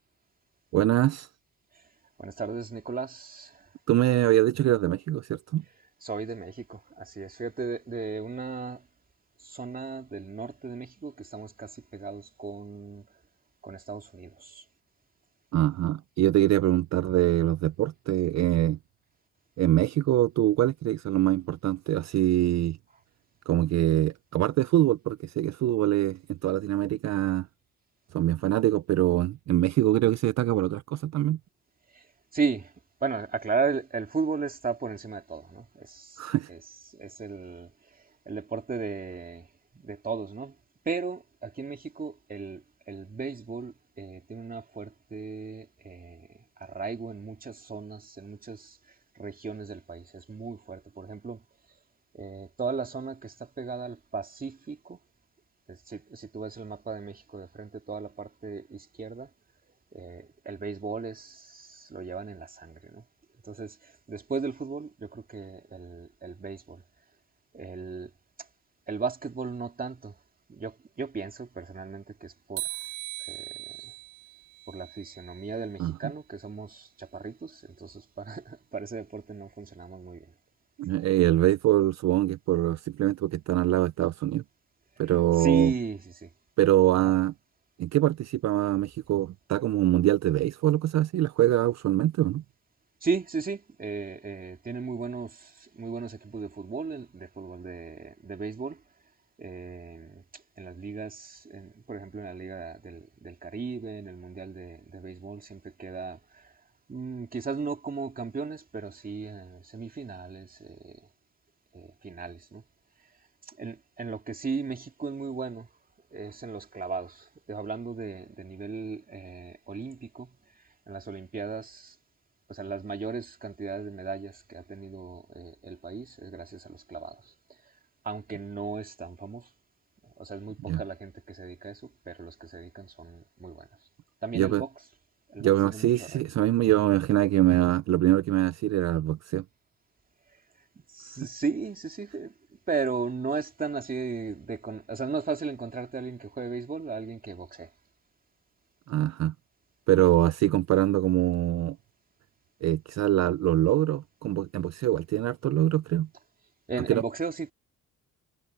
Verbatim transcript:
Buenas, Buenas tardes, Nicolás. tú me habías dicho que eras de México, ¿cierto? Soy de México, así es. Fíjate, de, de una zona del norte de México que estamos casi pegados con, con Estados Unidos. Ajá. Y yo te quería preguntar de los deportes. eh, en México, ¿tú cuáles crees que son los más importantes? Así como que, aparte de fútbol, porque sé que el fútbol es- en toda Latinoamérica son bien fanáticos, pero en en México creo que se destaca por otras cosas también. Sí, bueno, aclarar, el, el fútbol está por encima de todo, ¿no? Es, es, es el, el deporte de, de todos, ¿no? Pero aquí en México el, el béisbol eh, tiene una fuerte eh, arraigo en muchas zonas, en muchas regiones del país. Es muy fuerte. Por ejemplo, eh, toda la zona que está pegada al Pacífico, es- si, si tú ves el mapa de México de frente, toda la parte izquierda, eh, el béisbol es, lo llevan en la sangre, ¿no? Entonces, después del fútbol, yo creo que el, el béisbol. El, el básquetbol no tanto. Yo, yo pienso personalmente que es por, eh, por la fisionomía del Ajá. mexicano, que somos chaparritos, entonces para, para ese deporte no funcionamos muy bien. Eh, el béisbol supongo que es por, simplemente porque están al lado de Estados Unidos. Pero, Sí, sí, sí. pero Ajá. ah, ¿en qué participa México? ¿Está como un mundial de béisbol o cosas así? ¿La juega usualmente o no? Sí, sí, sí. Eh, eh, tienen muy buenos, muy buenos equipos de fútbol, el- de fútbol de, de béisbol. eh, en las ligas, en- por ejemplo, en la Liga del, del Caribe, en el Mundial de, de Béisbol, siempre queda, mm, quizás no como campeones, pero sí en semifinales, eh, eh, finales, ¿no? En, en lo que sí México es muy bueno es en los clavados. Eh, Hablando de, de nivel eh, olímpico, en las Olimpiadas, o sea, las mayores cantidades de medallas que ha tenido eh, el país es gracias a los clavados. Aunque no es tan famoso. O sea, es muy poca Ya. la gente que se dedica a eso, pero los que se dedican son muy buenos. También Yo, el pe- box. El yo, box me- tiene sí, mucho sí, sí, arraigo. eso mismo yo me imaginaba que me va- lo primero que me iba a decir era el boxeo. Sí, sí, sí, pero no es tan así de... con- O sea, es más fácil encontrarte a alguien que juegue béisbol a alguien que boxee. Ajá. Pero así comparando como eh, quizás la- los logros, con bo- en boxeo igual tienen hartos logros, creo. En, Aunque en no, boxeo sí,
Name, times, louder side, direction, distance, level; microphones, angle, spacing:
voice 1, 0.7-1.3 3.9-5.6 15.5-18.8 19.6-22.8 23.5-27.5 28.1-31.4 36.2-36.5 75.8-75.9 80.8-84.4 85.0-85.7 86.6-87.3 87.8-92.4 130.7-130.8 134.3-134.6 135.4-139.4 148.9-149.3 149.9-151.8 152.6-156.1 156.9-157.0, right 14 dB, 60° right, 0.6 m, -24 dB
voice 2, 2.2-3.7 6.0-8.9 9.4-13.1 13.6-14.6 31.9-32.1 32.3-32.7 33.0-36.6 36.9-39.5 39.7-40.6 40.9-48.8 49.1-51.4 52.1-55.0 55.7-59.3 59.9-63.0 63.4-66.8 67.5-68.1 68.4-68.5 68.9-70.2 70.5-72.9 73.2-73.9 74.7-80.3 85.4-86.3 87.0-87.1 93.0-98.8 99.4-106.5 106.9-111.0 111.7-112.6 113.4-115.7 116.1-122.0 122.5-127.3 128.0-129.5 130.2-133.7 134.2-134.7 135.3-136.2 140.9-142.3 142.7-147.7 156.7-157.5, right 5 dB, 30° right, 2.2 m, -36 dB
sound 1, 72.6-75.7, right 18 dB, 90° right, 0.9 m, -39 dB
cardioid pair, 90°, 30 cm